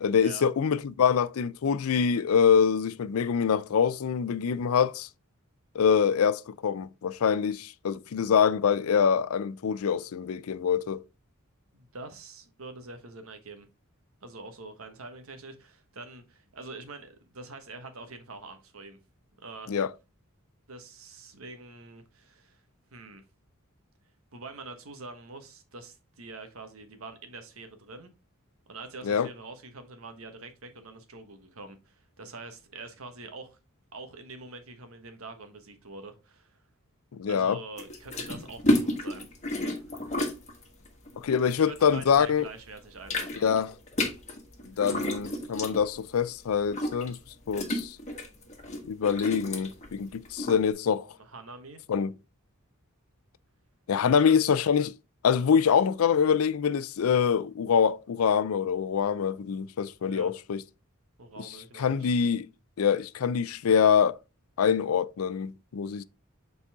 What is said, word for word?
Äh, Der ist ja Ja. unmittelbar nachdem Toji äh, sich mit Megumi nach draußen begeben hat, äh, erst gekommen. Wahrscheinlich, also viele sagen, weil er einem Toji aus dem Weg gehen wollte. Das würde sehr viel Sinn ergeben. Also auch so rein timing-technisch. Dann, also ich meine, das heißt, er hat auf jeden Fall auch Angst vor ihm. Äh, Ja. deswegen, hm. Wobei man dazu sagen muss, dass die ja quasi, die waren in der Sphäre drin. Und als sie aus der Ja. Sphäre rausgekommen sind, waren die ja direkt weg und dann ist Jogo gekommen. Das heißt, er ist quasi auch, auch in dem Moment gekommen, in dem Dagon besiegt wurde. Ja. Also könnte das auch gut sein. Okay, aber ich würde dann sagen, ja, dann kann man das so festhalten. Ich muss kurz überlegen, wen gibt es denn jetzt noch Hanami? Von... Ja, Hanami ist wahrscheinlich, also wo ich auch noch gerade am Überlegen bin, ist äh, Ura, Urahame oder Urahame, wie die, ich weiß nicht, wie man die ausspricht. Urahame, ich kann die, ja, ich kann die schwer einordnen, muss ich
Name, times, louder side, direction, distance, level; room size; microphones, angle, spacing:
voice 1, 0.0-5.1 5.7-11.0 19.7-19.9 29.0-29.3 37.1-37.6 41.2-42.5 43.4-43.7 44.7-47.2 47.5-48.0 48.8-51.1 51.9-52.1 53.9-55.0 55.2-60.6 61.8-62.5 62.8-64.2 64.6-66.0, left 7 dB, 85° left, 0.4 m, -25 dB
voice 2, 11.7-13.7 14.2-19.0 19.4-19.8 20.7-22.6 22.9-23.2 24.3-28.1 28.7-33.6 33.9-36.6 37.3-39.4 39.9-40.1 41.5-43.5 51.2-51.8 54.1-54.4 60.0-60.3 61.2-62.1, right 3 dB, 80° right, 1.3 m, -45 dB
sound 1, 37.8-42.3 42.6-50.6, left 1 dB, 35° left, 1.6 m, -32 dB
7.2 x 4.1 x 3.6 m
head